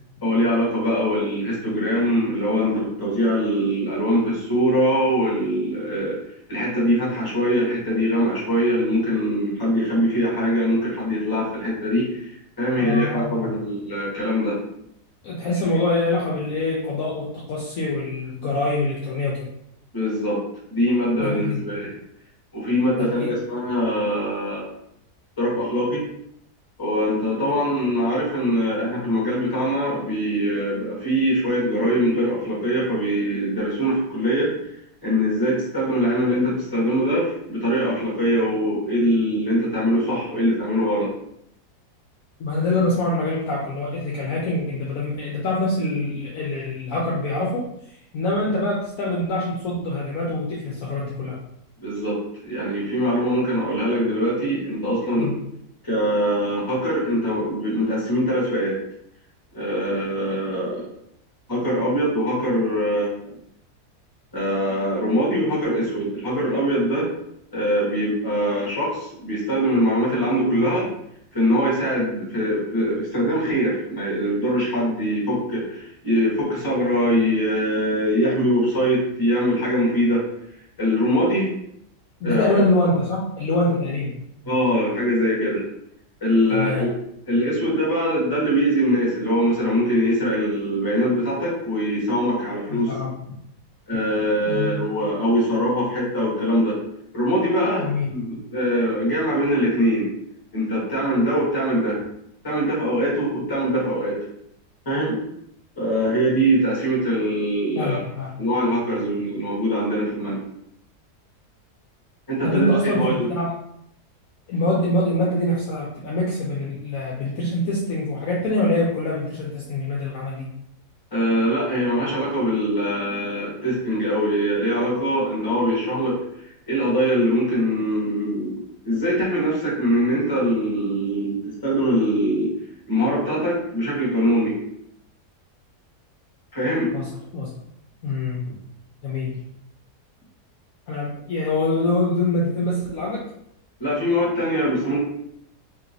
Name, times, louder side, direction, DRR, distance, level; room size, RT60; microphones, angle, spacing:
voice 1, 0.2-6.2 6.5-14.6 19.9-20.4 20.7-21.9 22.5-24.7 25.4-26.0 26.8-34.5 35.0-41.1 51.8-55.3 55.8-58.8 59.5-60.9 61.5-63.2 64.3-67.1 67.5-70.9 71.3-80.2 80.8-81.5 82.2-82.6 84.5-85.6 86.2-86.9 87.3-92.9 93.9-96.8 97.1-100.1 100.5-102.0 102.4-104.2 104.8-105.2 105.8-108.0 108.4-110.4 112.3-113.3 121.1-126.2 126.7-128.6 128.8-132.5 132.9-134.6 136.5-136.9 143.8-145.0, equal, 15° left, -6 dB, 1.1 m, -22 dB
voice 2, 12.8-13.4 15.2-19.5 21.2-21.6 23.0-23.4 42.4-51.4 55.2-55.3 70.5-70.7 82.2-84.2 86.5-86.9 92.7-93.1 94.4-94.8 97.8-98.1 107.8-108.3 112.4-113.5 114.5-120.5 136.9-137.5 138.0-138.6 139.0-139.5 140.9-143.2, left 2 dB, 65° left, -4 dB, 0.9 m, -24 dB
3.3 x 2.9 x 2.6 m, 0.75 s
omnidirectional pair, 1.8 m